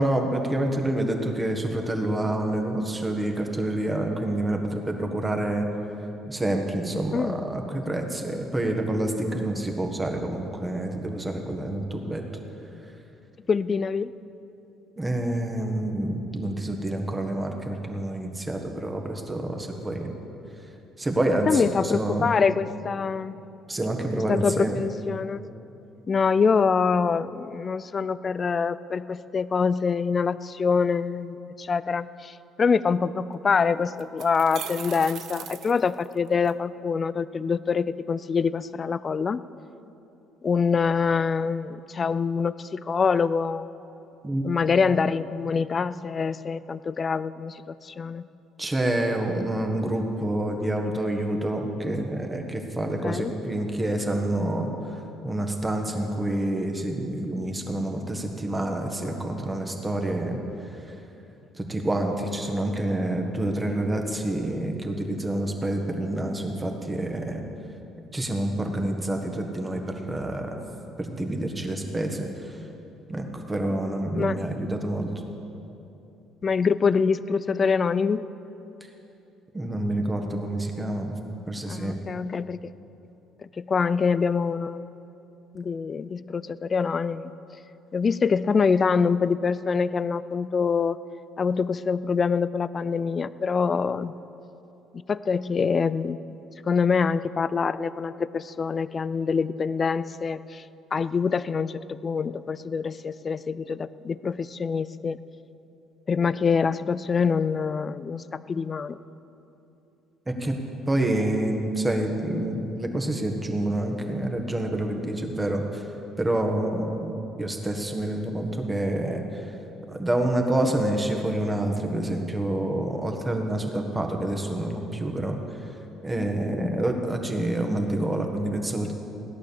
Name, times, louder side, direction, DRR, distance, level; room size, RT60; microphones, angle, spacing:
voice 1, 0.0-5.7 6.3-12.2 15.0-20.1 21.0-22.3 23.7-24.8 44.2-44.4 48.6-60.4 60.7-60.9 61.5-67.4 68.1-70.6 71.0-72.6 73.1-75.1 79.5-81.1 81.5-82.0 110.3-110.6 110.9-115.9 116.2-119.5 119.9-125.7 126.0-128.9, right 1 dB, 10° right, 3 dB, 1.4 m, -28 dB
voice 2, 7.1-7.4 13.5-14.1 21.5-23.3 24.3-25.4 26.1-39.4 40.4-43.7 44.4-48.3 53.0-53.3 74.2-74.4 76.4-78.2 81.6-82.7 83.4-84.9 85.5-87.3 87.9-91.0 91.4-94.2 94.9-96.2 96.7-100.6 100.9-105.2 106.1-108.2 108.5-109.0 126.6-126.8, left 5 dB, 25° left, 16 dB, 0.3 m, -25 dB
sound 1, 33.3-33.4 34.0-36.5, right 10 dB, 50° right, 0.5 m, -40 dB
17.0 x 11.5 x 6.9 m, 2.9 s
cardioid pair, 160°, 0 cm